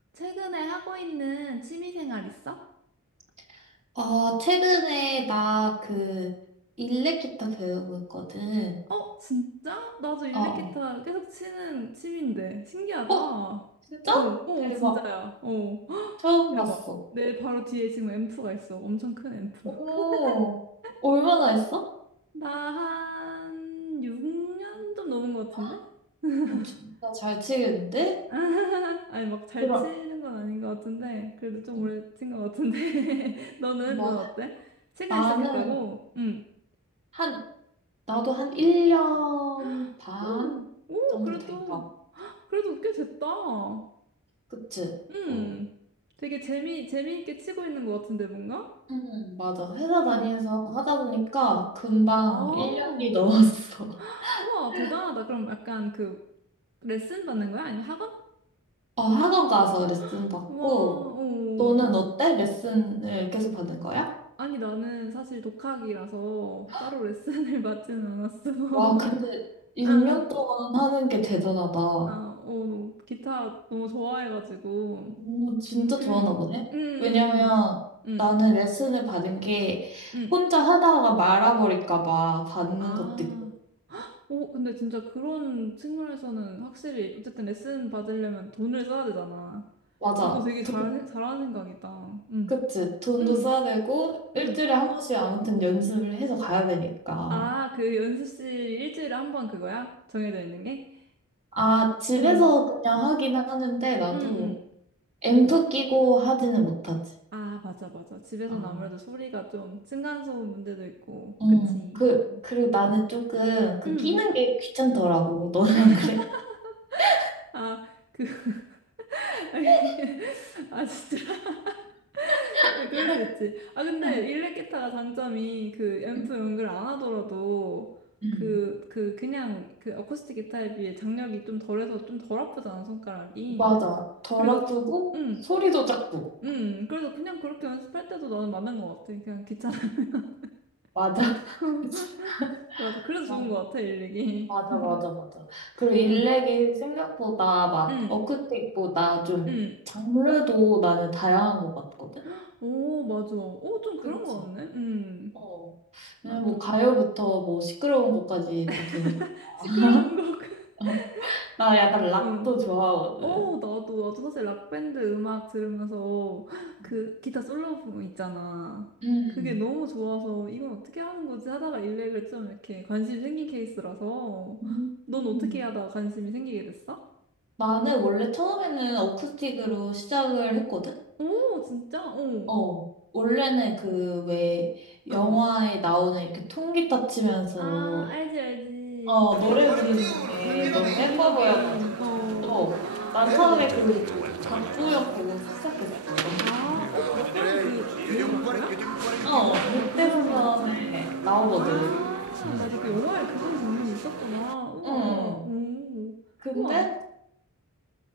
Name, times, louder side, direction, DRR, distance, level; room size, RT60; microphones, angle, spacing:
voice 1, 0.1-2.6 8.9-13.6 14.0-16.2 16.5-16.8 17.1-20.4 20.8-20.9 22.3-25.8 26.2-26.7 28.3-36.4 39.6-39.9 40.2-41.8 42.1-43.8 45.1-45.7 46.2-48.7 49.9-50.3 52.2-53.1 54.0-56.2 56.8-58.1 60.0-61.9 64.4-69.1 69.8-70.2 72.1-75.2 76.0-76.3 76.7-77.5 78.0-78.3 80.1-80.3 82.8-83.5 83.9-89.6 90.2-92.5 93.2-93.5 94.3-94.6 97.3-101.0 102.1-102.5 104.1-104.6 107.3-111.3 111.7-112.0 113.8-114.2 115.7-117.2 117.5-118.8 119.1-121.8 122.1-127.9 128.4-133.8 134.4-134.6 135.1-135.4 136.4-140.5 141.2-142.4 142.8-145.0 145.7-146.3 147.9-148.1 149.5-149.7 152.2-155.3 156.2-156.6 158.7-161.3 162.2-162.5 163.2-168.9 169.4-174.8 175.1-177.0 181.2-182.5 185.1-185.4 187.6-190.1 190.4-193.6 196.4-198.7 199.8-200.5 201.4-206.2 206.5-207.0, right 2 dB, 50° right, 6 dB, 1.0 m, -32 dB
voice 2, 3.9-6.3 6.8-8.8 10.3-10.7 13.1-13.2 14.0-14.3 14.7-15.0 16.2-17.0 19.8-20.5 21.0-21.8 25.5-25.7 26.5-26.6 27.0-28.2 29.6-29.8 33.8-34.2 35.1-35.7 37.1-37.4 38.1-40.5 41.1-41.3 41.7-41.8 44.7-45.0 45.3-45.5 48.9-53.9 54.2-54.4 54.7-54.9 59.0-61.0 61.6-64.1 66.7-66.9 68.7-69.4 69.8-72.1 75.2-76.6 77.0-77.8 78.2-83.3 90.0-90.4 92.5-97.4 101.5-104.5 105.2-107.0 108.5-108.8 111.4-116.2 117.0-117.3 119.3-119.8 122.3-123.2 124.0-124.1 128.2-128.5 133.6-135.1 135.5-136.3 141.0-141.6 142.2-142.9 143.3-143.6 144.5-149.5 149.9-151.7 152.0-152.1 155.4-155.7 155.9-159.1 159.6-160.0 160.8-163.3 169.0-169.5 174.6-175.6 177.6-180.9 182.5-182.8 183.1-184.7 185.1-188.1 189.1-191.7 192.4-192.7 193.1-194.0 194.5-196.5 199.2-201.9 204.8-205.4 206.4-206.9, right 2 dB, 30° right, 0 dB, 3.2 m, -24 dB
sound 1, 189.3-204.5, right 5 dB, 85° right, 0.6 m, -31 dB
19.0 x 7.0 x 6.7 m, 0.72 s
head